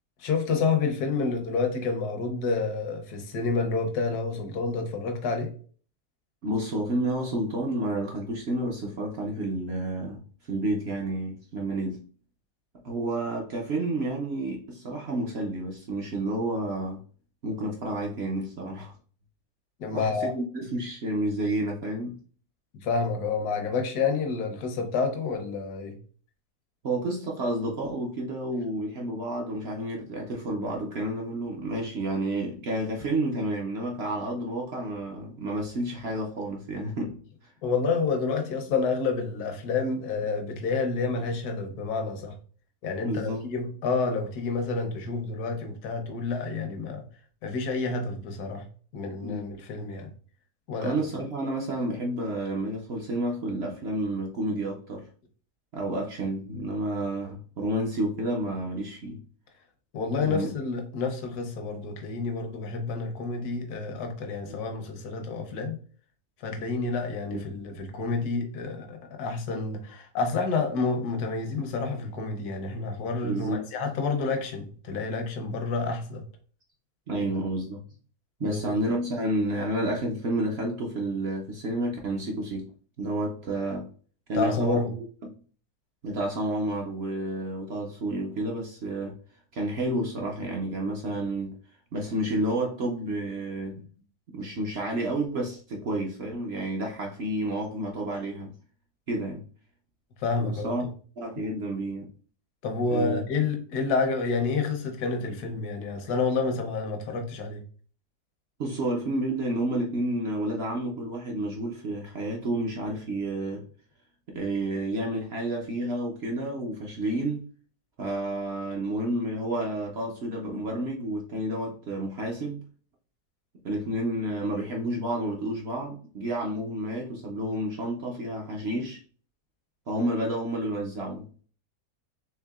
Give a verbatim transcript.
شفت صاحبي الفيلم اللي دلوقتي كان معروض آه، في السينما اللي هو بتاع الهوى سلطان ده اتفرجت عليه. بص، هو فيلم هوا سلطان ما دخلتوش سينما، بس اتفرجت عليه في ال- في البيت يعني لما نزل. هو كفيلم يعني الصراحة مسلي، بس مش اللي هو ممكن اتفرج عليه تاني الصراحة. لما وحسيت الناس مش مش زينا، فاهم. فاهمك، هو ما عجبكش يعني ال- القصة بتاعته ولا ايه؟ هو قصة كأصدقاء وكده وبيحبوا بعض ومش عارفين يعترفوا لبعض والكلام ده كله ماشي يعني، ك- كفيلم تمام، إنما كان على أرض الواقع ما ما مثلش حاجة خالص يعني. والله هو دلوقتي اصلا اغلب الافلام آه، بتلاقيها اللي هي ملهاش هدف بمعنى صح. يعني انت لو بالظبط. تيجي اه لو تيجي مثلا تشوف دلوقتي وبتاع تقول لا يعني ما ما فيش اي هدف بصراحة من من الفيلم يعني. ولا كمان ال- الصراحة أنا مثلا بحب لما أجي أدخل سينما أدخل الأفلام كوميدي أكتر أو أكشن، إنما رومانسي وكده ما ماليش فيه. والله نفس فاهم. ال... نفس القصة برضو تلاقيني برضو بحب انا الكوميدي آه، اكتر يعني سواء مسلسلات او افلام. فتلاقيني لا يعني في ال... في الكوميدي آه، احسن. اصل احنا م... متميزين بصراحة في الكوميدي يعني احنا حوار الرومانسي بالظبط. حتى برضو الاكشن تلاقي الاكشن بره احسن. أيوه بالظبط. بس بالظبط. عندنا مثلا يعني أنا آخر فيلم دخلته في ال- في السينما كان سيكو سيكو دوت، آه، كان بتاع عصام يعتبر عمر. بتاع عصام عمر و- وطه دسوقي وكده، بس آه، كان حلو الصراحة يعني، كان مثلا بس مش اللي هو التوب، آه، مش مش عالي قوي بس كويس، فاهم يعني، ضحك فيه مواقف متعوب عليها كده يعني. فاهمك اه. والصراحة استمتعت جدا بيه يعني. طب هو آه، ايه ال- ايه اللي عجب يعني ايه قصة كانت الفيلم يعني اصل انا والله ما سمع... ما اتفرجتش عليه. بص، هو الفيلم بيبدأ إن هما الاتنين ولاد عم، كل واحد مشغول في حياته مش عارف ي- ي- يعمل حاجة فيها وكده وفاشلين. فالمهم هو طه دسوقي ده مبرمج والتاني دوت محاسب. الاتنين ما بيحبوش بعض وما بيطيقوش بعض. جه عمهم مات وساب لهم شنطة فيها حشيش، فهم بدأوا هم اللي يوزعوا.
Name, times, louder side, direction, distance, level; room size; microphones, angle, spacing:
voice 1, 0.2-5.5 19.8-20.3 22.8-26.0 37.6-42.3 42.8-47.0 47.4-48.7 48.9-50.1 50.7-51.0 59.9-65.8 66.4-76.2 77.1-77.2 78.4-78.7 84.3-84.9 100.2-100.9 101.4-101.5 102.6-107.6, left 4 dB, 75° left, 1.3 m, -29 dB
voice 2, 6.4-12.0 12.8-17.0 17.4-18.9 19.9-22.2 26.8-37.2 43.0-43.5 49.2-49.4 50.8-55.0 55.7-59.2 60.2-60.5 64.5-64.7 67.3-67.4 73.2-73.7 77.1-77.8 78.4-82.7 83.0-83.9 84.3-85.0 85.2-85.4 86.0-89.2 89.5-91.6 91.9-93.9 94.3-98.5 99.1-99.4 100.4-100.9 101.2-102.1 102.9-103.2 108.6-113.7 114.3-117.4 118.0-122.6 123.6-129.0 129.9-131.3, right 1 dB, 60° right, 0.7 m, -30 dB
4.6 x 3.4 x 2.3 m
omnidirectional pair, 1.7 m